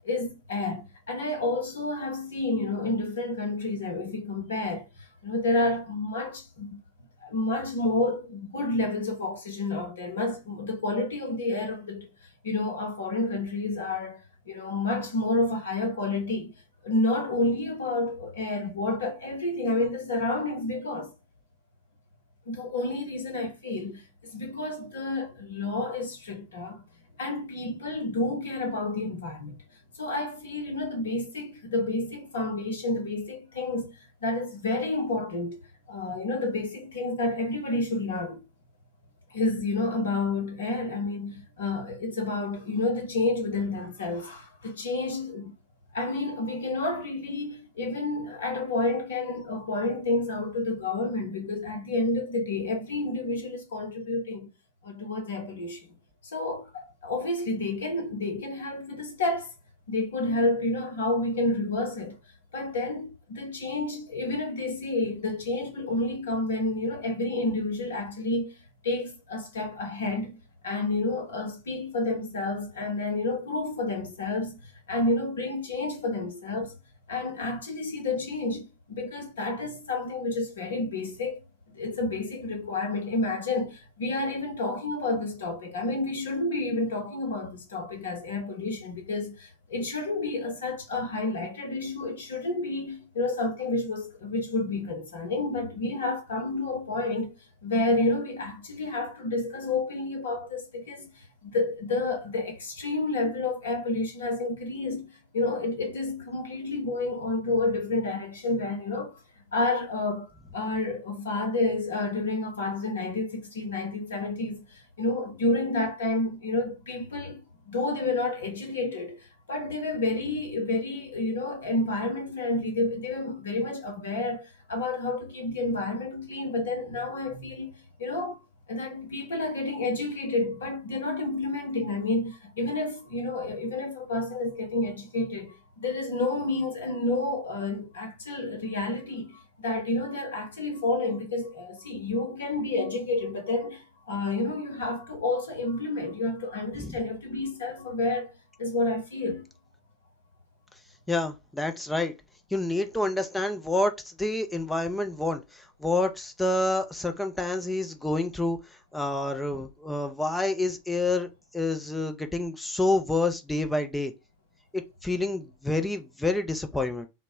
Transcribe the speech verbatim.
is air. And I also have seen, you know, in different countries, and if we compare, you know, there are much much more good levels of oxygen out there. Much the quality of the air of the, you know, our foreign countries are, you know, much more of a higher quality. Not only about air, water, everything. I mean the surroundings, because the only reason I feel is because the law is stricter and people do care about the environment. So I feel, you know, the basic, the basic foundation, the basic things that is very important. Uh, you know, the basic things that everybody should learn is, you know, about air. I mean, uh, it's about, you know, the change within themselves, the change. I mean, we cannot really even at a point can uh, point things out to the government, because at the end of the day every individual is contributing uh, towards air pollution. So obviously they can they can help with the steps, they could help, you know, how we can reverse it. But then the change, even if they say the change will only come when, you know, every individual actually takes a step ahead and, you know, uh, speak for themselves, and then, you know, prove for themselves, and, you know, bring change for themselves, and actually see the change. Because that is something which is very basic, it's a basic requirement. Imagine we are even talking about this topic. I mean, we shouldn't be even talking about this topic as air pollution, because it shouldn't be a, such a highlighted issue. It shouldn't be, you know, something which was which would be concerning. But we have come to a point where, you know, we actually have to discuss openly about this, because the the the extreme level of air pollution has increased. You know, it, it is completely going on to a different direction, where, you know, our uh, our fathers, uh, during our fathers in nineteen sixties, nineteen seventies, you know, during that time, you know, people, though they were not educated, but they were very very, you know, environment friendly. They, were- they were very much aware about how to keep the environment clean. But then now I feel, you know, that people are getting educated but they're not implementing. I mean, even if, you know, even if a person is getting educated, there is no means and no uh, actual reality that, you know, they're actually following. Because uh, see, you can be educated, but then uh, you know, you have to also implement, you have to understand, you have to be self-aware, is what I feel. Yeah, that's right. You need to understand what's the environment want, what's the circumstance he's going through, or uh, why is air is uh, getting so worse day by day. It feeling very very disappointment.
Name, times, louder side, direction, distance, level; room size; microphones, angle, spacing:
voice 1, 0.0-4.9 5.2-6.8 7.2-12.1 12.4-16.5 16.8-21.1 22.5-26.8 27.2-29.6 29.9-35.6 35.9-38.4 39.3-45.5 45.9-54.5 54.8-55.8 56.3-59.5 59.9-62.2 62.5-70.4 70.6-74.6 74.9-76.7 77.1-81.4 81.7-97.4 97.6-109.1 109.5-117.4 117.7-128.4 128.7-148.3 148.6-149.4, left 2 dB, 65° left, 0.8 m, -30 dB
voice 2, 151.1-152.1 152.5-158.6 158.9-164.1 164.7-167.1, left 2 dB, 5° left, 0.4 m, -28 dB
2.2 x 2.0 x 3.6 m
figure-of-eight pair, 90°, 0 cm